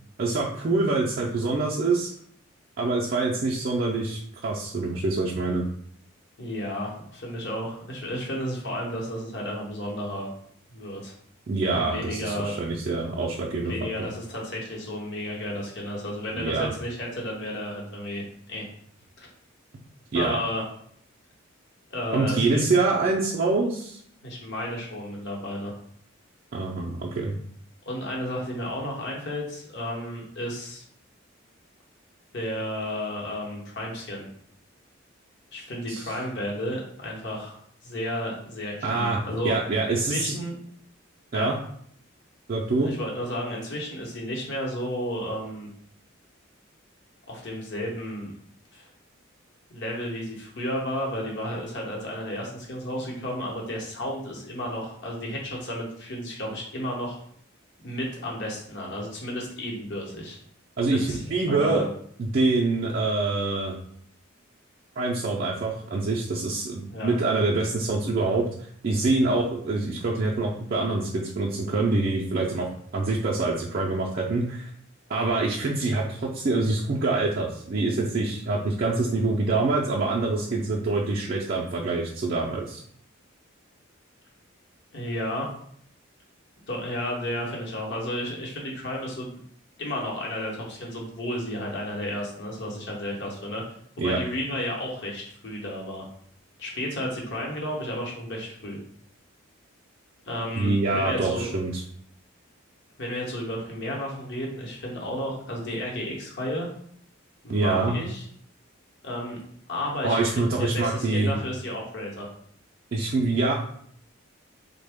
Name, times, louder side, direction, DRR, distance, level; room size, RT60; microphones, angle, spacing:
voice 1, 0.2-2.1 2.8-5.6 11.5-13.7 14.0-14.1 16.3-16.7 20.1-20.4 22.1-24.0 26.5-27.4 35.9-36.1 38.8-39.2 39.4-40.3 41.3-41.6 42.5-42.9 60.8-61.9 62.2-63.7 65.0-68.5 68.8-72.7 72.9-74.7 75.1-82.8 94.0-94.2 100.6-101.8 107.5-108.0 110.0-111.3 112.9-113.5, right 3 dB, 45° right, -4 dB, 0.4 m, -25 dB
voice 2, 6.4-10.3 10.7-11.1 11.7-12.5 13.7-18.7 19.2-19.3 20.1-20.6 21.9-22.5 24.2-25.7 27.9-30.8 32.3-34.3 35.5-37.5 37.8-39.5 39.9-40.6 41.3-41.5 42.8-45.7 47.3-48.3 48.7-48.8 49.7-57.2 57.8-60.4 60.9-61.2 61.5-61.9 66.9-67.1 84.9-85.5 86.7-89.4 89.8-93.6 94.0-96.1 96.6-98.8 100.2-101.4 103.0-106.7 107.4-108.2 109.0-109.4 109.7-112.3, equal, 55° left, -2 dB, 0.9 m, -32 dB
3.4 x 2.1 x 3.5 m, 0.63 s
head